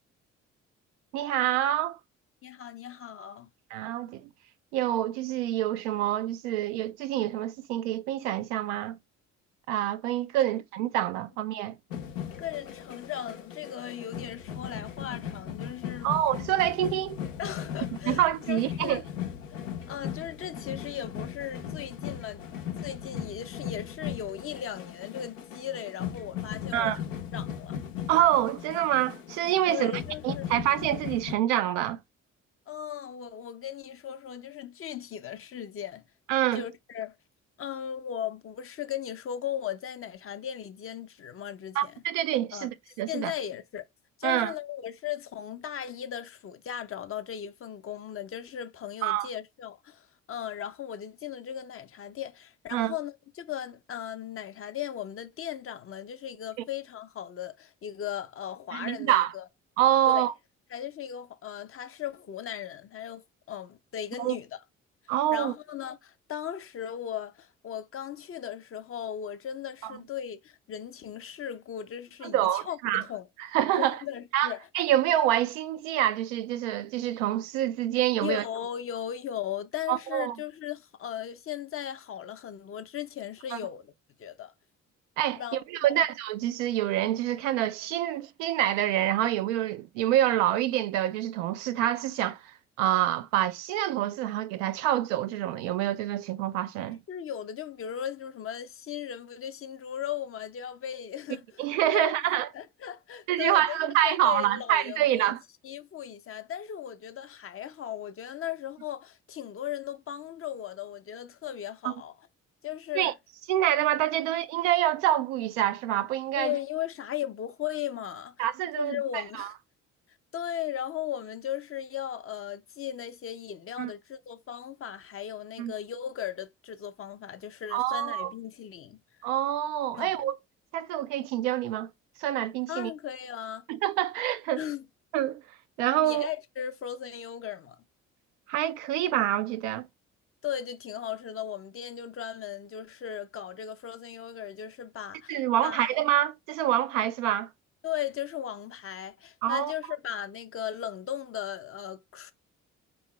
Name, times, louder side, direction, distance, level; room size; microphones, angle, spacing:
voice 1, 1.1-2.0 3.7-4.3 4.7-9.0 9.7-11.8 16.0-17.2 18.1-19.0 26.7-27.0 28.1-29.9 30.2-32.0 36.3-36.6 41.7-43.3 44.2-44.5 49.0-49.3 52.7-52.9 58.7-59.3 59.8-60.3 64.2-64.4 65.1-65.5 69.8-69.9 72.2-73.0 73.4-74.0 74.3-78.4 79.9-80.4 83.5-83.6 85.2-97.0 101.6-102.5 103.3-105.4 111.8-111.9 113.0-113.1 113.5-116.6 118.4-119.5 123.8-123.9 125.6-125.7 127.7-128.3 129.2-130.3 130.7-131.9 132.2-132.9 133.7-134.6 135.1-135.4 135.8-136.3 138.5-139.9 145.3-147.5 149.4-149.7, right 12 dB, 70° right, 0.5 m, -26 dB
voice 2, 2.4-3.5 12.4-16.1 17.4-18.2 18.5-19.0 19.5-22.5 22.8-26.9 27.3-27.8 29.7-30.5 32.7-36.0 36.5-37.1 37.6-41.9 42.5-42.7 43.1-43.9 44.2-59.4 60.1-60.2 60.7-63.2 63.5-64.5 65.3-73.3 73.8-74.6 78.2-83.9 84.2-84.5 85.4-86.0 97.1-101.4 101.9-102.1 102.5-105.3 105.6-112.1 112.6-113.1 116.4-118.3 118.7-119.5 120.3-129.0 129.9-130.1 132.7-133.6 134.6-134.8 136.0-137.8 140.4-145.9 147.8-152.3, left 10 dB, 35° left, 0.6 m, -37 dB
sound 1, 11.9-31.3, left 9 dB, 80° left, 0.7 m, -38 dB
3.5 x 3.1 x 2.9 m
figure-of-eight pair, 45°, 38 cm